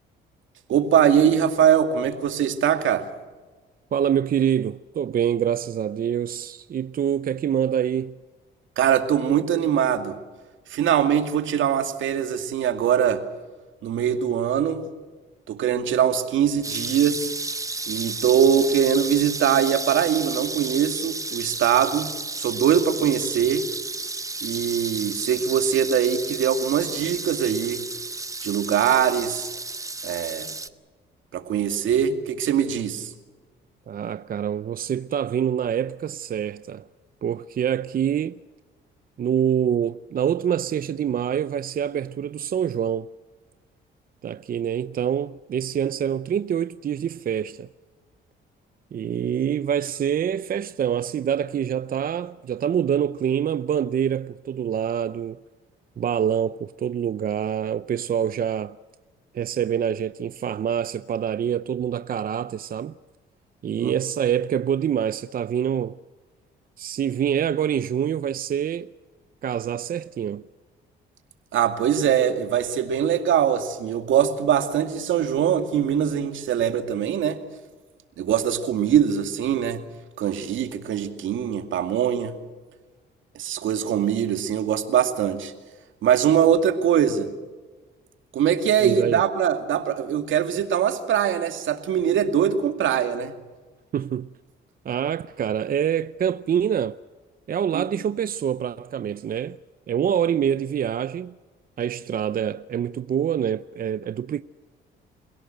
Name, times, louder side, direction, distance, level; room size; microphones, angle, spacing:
voice 1, 0.7-3.1 8.8-10.2 10.7-13.2 13.8-14.8 15.5-17.3 17.9-22.1 22.4-23.7 24.4-27.8 28.4-29.5 30.0-30.5 31.3-33.1 63.8-63.9 71.5-77.4 78.2-79.8 80.2-82.3 83.4-85.5 86.0-87.3 88.3-93.3 97.7-97.9, right 9 dB, 75° right, 2.4 m, -22 dB
voice 2, 3.9-8.2 33.9-36.9 37.2-38.4 39.2-43.1 44.2-47.7 48.9-55.4 56.0-58.8 59.3-62.9 63.6-66.0 66.8-68.9 69.4-70.4 88.8-89.2 93.9-94.3 94.8-97.0 97.5-99.6 99.9-101.3 101.8-104.4, right 9 dB, 45° right, 0.6 m, -25 dB
sound 1, 16.6-30.7, right 3 dB, 15° right, 1.2 m, -33 dB
28.5 x 17.0 x 7.9 m
cardioid pair, 90°, 20 cm